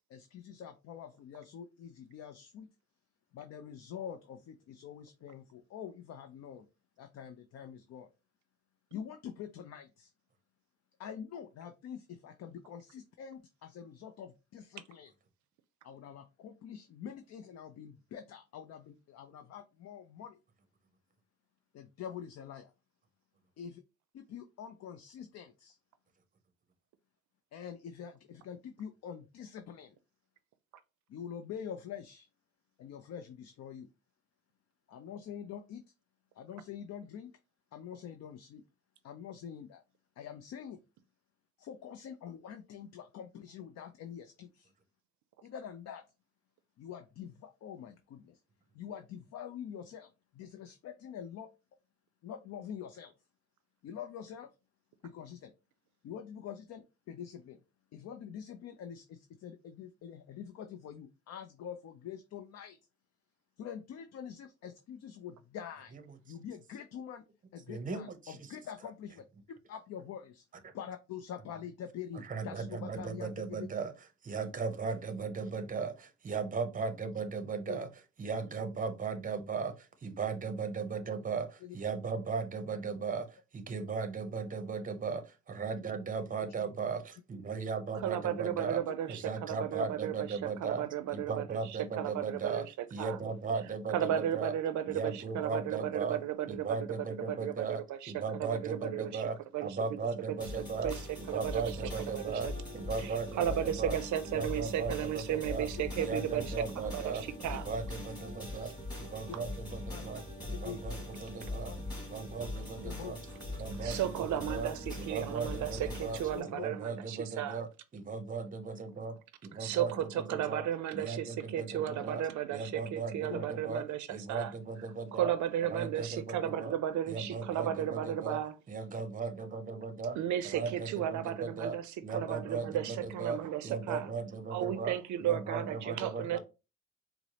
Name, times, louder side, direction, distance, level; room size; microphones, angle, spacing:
voice 1, 0.1-2.7 3.3-6.7 7.0-8.1 8.9-10.1 11.0-15.1 15.8-20.4 21.7-22.7 23.6-23.8 24.1-25.8 27.5-29.9 31.1-32.3 32.8-33.9 34.9-35.8 36.3-37.3 37.7-38.6 39.0-39.8 40.2-40.8 41.6-44.7 45.4-46.0 46.8-48.4 48.7-51.5 52.2-53.1 53.8-54.5 55.0-55.5 56.0-57.6 57.9-62.8 63.6-66.0 66.2-67.2 67.5-69.2 69.7-70.4 70.7-73.7 77.7-77.8 81.6-81.8 86.4-86.5 106.0-106.1 109.3-109.4 109.9-110.1 110.6-110.8 111.7-111.8 112.8-113.1 116.3-116.7 123.3-123.5, left 8 dB, 60° left, 0.5 m, -45 dB
voice 2, 67.7-68.5 72.1-73.9 74.2-77.9 78.2-88.8 89.1-90.9 91.1-92.7 92.9-94.5 94.9-96.2 96.5-97.8 98.1-100.9 101.2-102.5 102.7-104.0 104.3-105.7 106.0-107.2 107.5-108.7 109.0-110.2 110.5-111.7 112.1-113.2 113.6-117.7 117.9-119.1 119.5-120.6 120.9-122.2 122.5-125.3 125.6-126.8 127.1-128.4 128.7-130.2 130.4-131.8 132.0-133.4 133.6-134.9 135.2-136.4, right 4 dB, 25° right, 0.6 m, -37 dB
voice 3, 87.9-91.6 92.0-92.7 93.0-93.2 93.9-96.8 97.3-99.2 99.5-99.7 100.3-100.4 100.8-101.0 101.3-101.8 102.1-102.5 103.0-106.5 106.9-107.7 111.5-111.6 113.8-117.6 119.6-124.5 125.1-128.5 130.2-134.1 134.5-136.4, right 11 dB, 70° right, 0.5 m, -34 dB
sound 1, 100.4-116.4, left 1 dB, 15° left, 1.8 m, -42 dB
4.5 x 2.0 x 2.8 m
cardioid pair, 90°, 30 cm